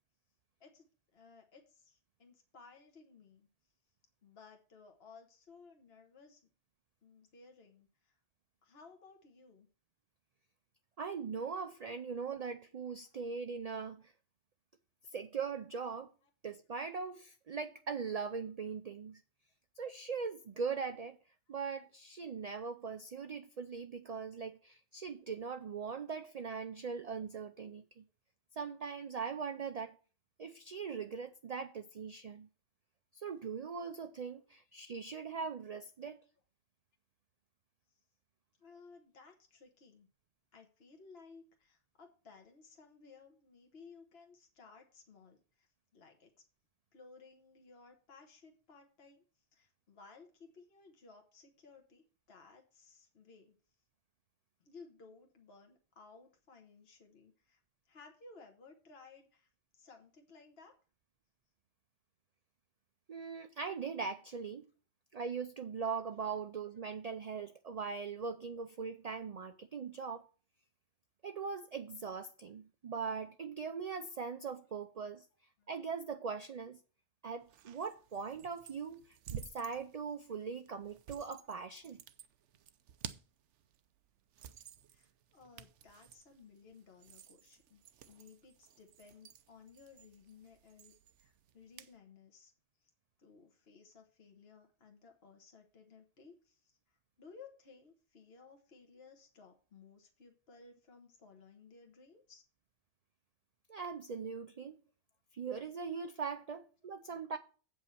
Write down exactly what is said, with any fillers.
It's uh, it's inspiring me, but uh, also nervous mm, wearing. How about you? I know a friend, you know, that who stayed in a secure job despite of like a loving paintings. So she is good at it, but she never pursued it fully because like she did not want that financial uncertainty. Sometimes I wonder that if she regrets that decision. So do you also think she should have risked it? Uh, that's tricky. I feel like a balance somewhere. Maybe you can start small, like exploring your passion part time while keeping your job security. That's way you don't burn out financially. Have you ever tried something like that? Hmm, I did actually. I used to blog about those mental health while working a full-time marketing job. It was exhausting, but it gave me a sense of purpose. I guess the question is, at what point of you decide to fully commit to a passion? Uh, that's a million dollar question. Maybe it's depend on your readine- uh, readiness to face a failure and the uncertainty. Do you think fear of failure stop most people from following their dreams? Absolutely. Fear is a huge factor, but sometimes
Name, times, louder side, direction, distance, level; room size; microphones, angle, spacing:
voice 1, 1.1-3.5 4.2-6.4 7.0-8.2 8.6-9.7 38.6-40.1 40.5-46.3 46.9-49.2 49.5-53.5 54.6-57.6 57.9-60.8 75.6-75.7 84.9-87.8 88.1-92.5 92.8-92.9 93.2-96.8 97.2-102.4 106.3-106.4, left 4 dB, 60° left, 1.5 m, -58 dB
voice 2, 11.0-14.1 15.1-16.1 16.4-19.2 19.8-21.2 21.5-28.0 28.5-30.0 30.4-32.5 33.1-36.2 63.1-64.7 65.1-70.3 71.2-75.3 75.7-76.8 77.2-82.0 103.7-104.8 105.3-107.4, right 5 dB, 50° right, 0.5 m, -41 dB
sound 1, 77.4-92.0, right 9 dB, 85° right, 1.0 m, -53 dB
8.1 x 5.4 x 6.8 m
omnidirectional pair, 1.2 m